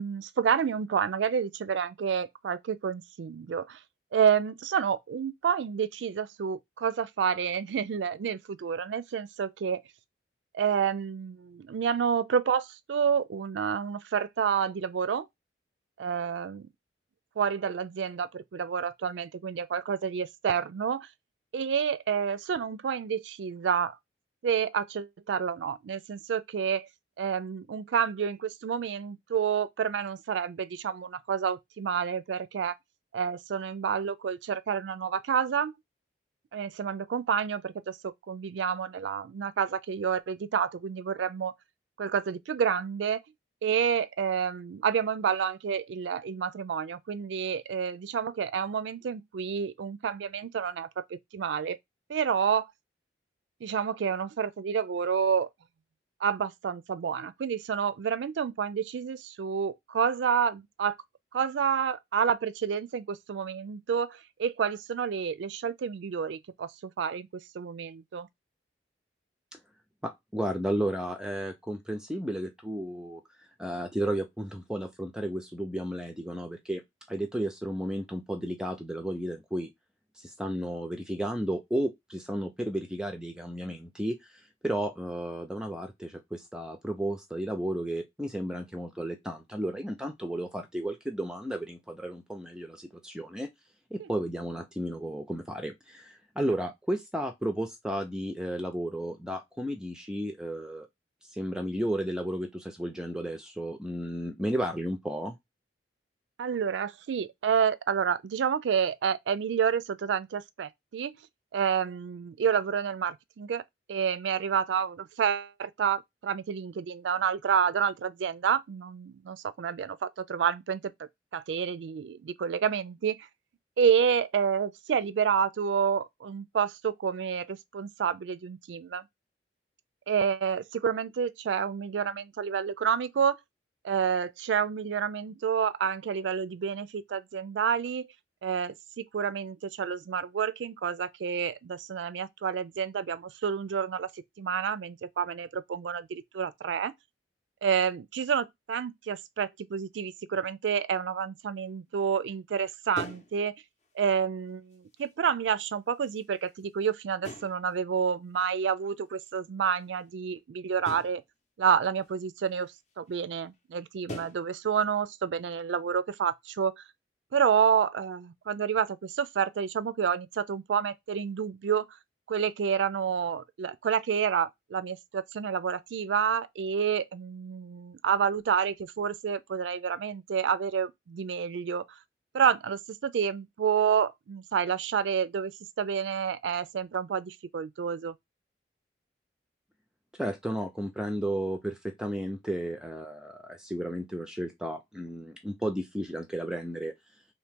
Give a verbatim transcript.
mhmm, sfogarmi un po' e magari ricevere anche qualche consiglio. Ehm, sono un po' indecisa su cosa fare nel nel futuro, nel senso che, ehm, mi hanno proposto un un'offerta di lavoro, ehm, fuori dall'azienda per cui lavoro attualmente, quindi è qualcosa di esterno e, ehm, sono un po' indecisa se accettarla o no, nel senso che, ehm, un cambio in questo momento per me non sarebbe, diciamo, una cosa ottimale perché, ehm, sono in ballo col cercare una nuova casa, ehm, insieme al mio compagno, perché adesso conviviamo nella una casa che io ho ereditato, quindi vorremmo qualcosa di più grande e, ehm, abbiamo in ballo anche il il matrimonio. Quindi, ehm, diciamo che è un momento in cui un cambiamento non è proprio ottimale, però diciamo che è un'offerta di lavoro abbastanza buona. Quindi sono veramente un po' indecisi su cosa a c cosa ha la precedenza in questo momento e quali sono le le scelte migliori che posso fare in questo momento. Ma guarda, allora è comprensibile che tu, ehm, ti trovi appunto un po' ad affrontare questo dubbio amletico, no, perché hai detto di essere un momento un po' delicato della tua vita in cui si stanno verificando o si stanno per verificare dei cambiamenti, però, uhm, da una parte c'è questa proposta di lavoro che mi sembra anche molto allettante. Allora io intanto volevo farti qualche domanda per inquadrare un po' meglio la situazione e Sì. poi vediamo un attimino co come fare. Allora, questa proposta di, ehm, lavoro da come dici, uhm, sembra migliore del lavoro che tu stai svolgendo adesso. Mhmm, me ne parli un po'? Allora sì, ehm, allora diciamo che è è migliore sotto tanti aspetti. Ehm, io lavoro nel marketing e mi è arrivata un'offerta tramite LinkedIn da un'altra da un'altra azienda, non non so come abbiano fatto a trovarmi, probabilmente per catene di di collegamenti, e, ehm, si è liberato un posto come responsabile di un team. Ehm, sicuramente c'è un miglioramento a livello economico, ehm, c'è un miglioramento anche a livello di benefit aziendali, ehm, sicuramente c'è lo smart working, cosa che adesso nella mia attuale azienda abbiamo solo un giorno alla settimana, mentre qua me ne propongono addirittura tre. Ehm, ci sono tanti aspetti positivi, sicuramente è un avanzamento interessante, ehm, che però mi lascia un po' così perché ti dico io fino adesso non avevo mai avuto questa smania di migliorare la la mia posizione. Io sto bene nel team dove sono, sto bene nel lavoro che faccio, però, ehm, quando è arrivata questa offerta diciamo che ho iniziato un po' a mettere in dubbio quelle che erano la quella che era la mia situazione lavorativa e, mhmm, a valutare che forse potrei veramente avere di meglio. Però allo stesso tempo, mhmm, sai lasciare dove si sta bene è sempre un po' difficoltoso. Certo, no, comprendo perfettamente, ehm, è sicuramente una scelta, mhmm, un po' difficile anche da prendere.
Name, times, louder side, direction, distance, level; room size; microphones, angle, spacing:
voice 1, 0.0-3.8 4.1-9.8 10.5-15.3 16.0-16.7 17.4-21.1 21.5-24.0 24.4-26.9 27.2-32.8 33.1-35.7 36.5-41.5 42.0-43.2 43.6-51.8 52.1-52.7 53.6-55.5 56.2-61.0 61.3-68.3 83.6-83.7 94.0-94.1 106.4-111.2 111.5-113.6 113.9-123.3 123.8-129.0 130.1-133.4 133.8-138.1 138.4-144.1 144.4-146.9 147.6-153.6 154.0-161.2 161.6-162.7 163.0-166.8 167.3-171.9 172.3-181.9 182.3-185.5 185.8-188.1, right 7 dB, 85° right, 0.4 m, -29 dB
voice 2, 70.0-73.2 73.6-76.8 77.1-79.7 80.2-93.5 93.9-100.9 101.3-105.3 190.1-196.9, right 1 dB, 5° right, 0.4 m, -33 dB
sound 1, 151.6-151.7 151.9-152.1 152.5-152.6 153.0-153.4 153.8-153.9 154.7-155.1 155.8-156.9 157.2-157.7 158.3-158.5 159.2-159.3 160.9-161.2 162.0-162.1 162.6-162.8 163.1-163.2 163.5-163.8 164.1-164.5, left 1 dB, 40° left, 0.7 m, -43 dB
2.9 x 2.7 x 3.4 m
head